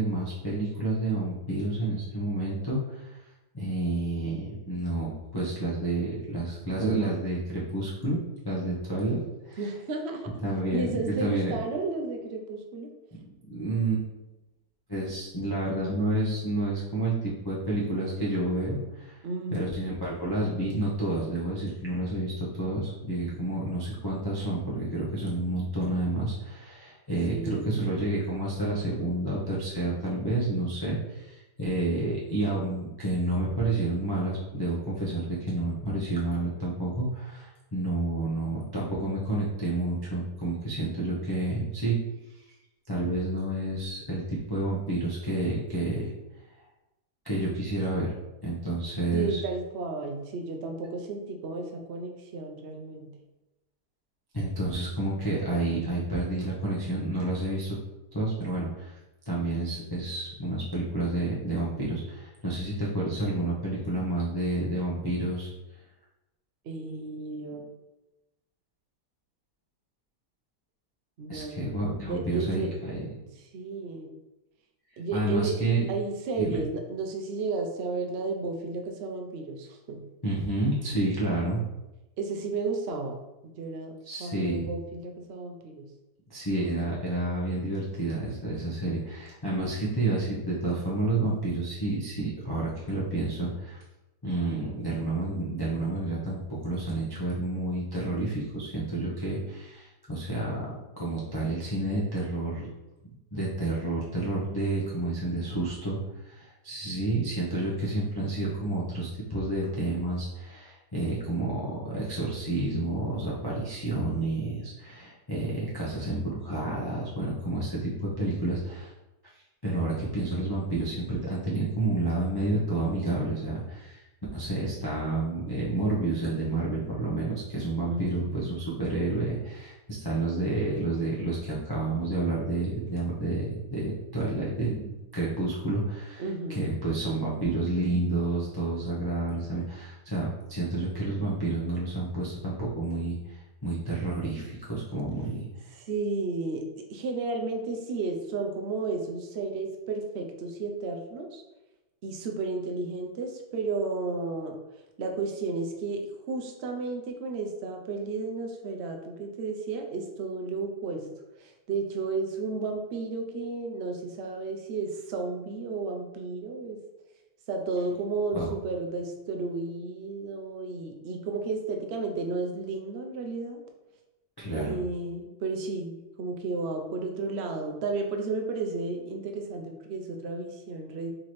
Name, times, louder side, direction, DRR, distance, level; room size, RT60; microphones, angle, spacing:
voice 1, 0.0-3.1 3.5-9.2 9.4-9.6 10.4-11.5 13.5-14.0 14.9-19.2 19.5-42.0 42.9-46.1 47.2-48.1 48.4-49.4 54.3-57.8 58.1-59.0 59.3-65.5 71.3-73.0 75.1-75.8 76.4-76.6 80.2-81.6 84.0-84.7 86.3-93.8 94.2-100.7 101.0-102.7 103.3-106.0 106.3-118.9 119.6-124.0 124.3-136.2 136.5-145.5 168.3-168.4 174.4-174.8, right 2 dB, 25° left, -7 dB, 0.5 m, -30 dB
voice 2, 9.6-10.3 10.7-12.9 19.2-19.7 23.3-23.4 27.3-27.9 49.1-53.1 66.6-67.7 71.2-71.7 72.1-72.7 73.5-74.1 75.0-75.5 75.9-80.0 82.2-83.2 83.4-83.9 84.2-85.9 127.8-128.3 136.2-136.7 145.8-151.4 152.0-154.6 155.0-156.0 156.3-161.1 161.4-166.8 167.5-173.6 174.5-181.1, right 3 dB, 65° right, 3 dB, 0.6 m, -33 dB
4.4 x 3.8 x 3.1 m, 0.99 s
omnidirectional pair, 1.8 m